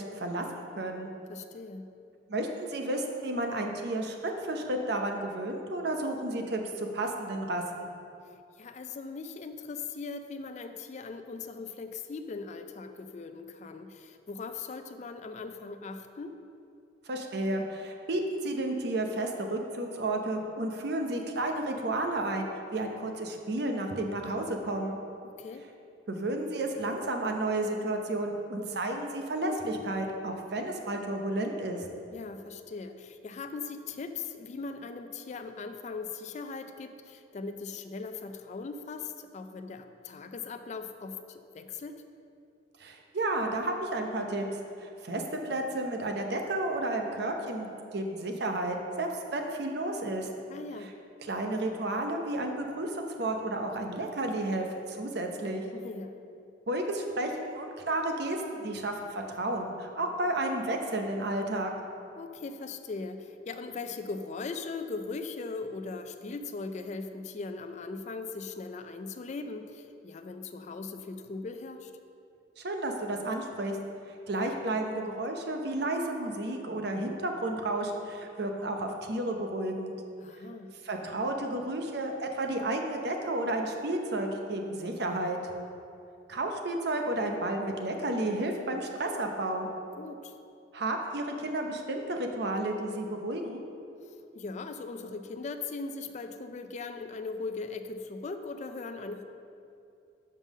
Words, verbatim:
verlassen können. Verstehe. Möchten Sie wissen, wie man ein Tier Schritt für Schritt daran gewöhnt oder suchen Sie Tipps zu passenden Rassen? Ja, also mich interessiert, wie man ein Tier an unseren flexiblen Alltag gewöhnen kann. Worauf sollte man am Anfang achten? Verstehe. Bieten Sie dem Tier feste Rückzugsorte und führen Sie kleine Rituale ein, wie ein kurzes Spiel nach dem Nachhausekommen. Okay. Gewöhnen Sie es langsam an neue Situationen und zeigen Sie Verlässlichkeit, auch wenn es mal turbulent ist. Ja, verstehe. Ja, haben Sie Tipps, wie man einem Tier am Anfang Sicherheit gibt, damit es schneller Vertrauen fasst, auch wenn der Tagesablauf oft wechselt? Ja, da habe ich ein paar Tipps. Feste Plätze mit einer Decke oder einem Körbchen geben Sicherheit, selbst wenn viel los ist. Ah ja. Kleine Rituale wie ein Begrüßungswort oder auch ein Leckerli helfen zusätzlich. Ja. Ruhiges Sprechen und klare Gesten, die schaffen Vertrauen, auch bei einem wechselnden Alltag. Okay, verstehe. Ja, und welche Geräusche, Gerüche oder Spielzeuge helfen Tieren am Anfang, sich schneller einzuleben? Ja, wenn zu Hause viel Trubel herrscht. Schön, dass du das ansprichst. Gleichbleibende Geräusche wie leise Musik oder Hintergrundrauschen wirken auch auf Tiere beruhigend. Vertraute Gerüche, etwa die eigene Decke oder ein Spielzeug, geben Sicherheit. Kauspielzeug oder ein Ball mit Leckerli hilft beim Stressabbau. Gut. Haben Ihre Kinder bestimmte Rituale, die sie beruhigen? Ja, also unsere Kinder ziehen sich bei Trubel gern in eine ruhige Ecke zurück oder hören ein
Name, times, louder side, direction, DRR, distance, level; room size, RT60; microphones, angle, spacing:
voice 1, 0.0-1.1 2.3-7.9 17.1-25.0 26.1-31.9 42.8-44.5 44.8-50.3 51.3-55.6 56.7-61.7 72.6-73.8 74.3-79.9 80.8-85.4 86.3-89.7 90.7-93.6, right 1 dB, 60° right, 3 dB, 0.7 m, -32 dB
voice 2, 1.3-1.9 8.5-16.4 25.2-25.7 32.1-42.0 50.5-50.9 55.7-56.2 62.2-71.9 80.2-80.8 90.0-90.3 94.0-99.2, left 4 dB, 40° left, 8 dB, 0.3 m, -39 dB
5.4 x 5.4 x 6.2 m, 2.5 s
head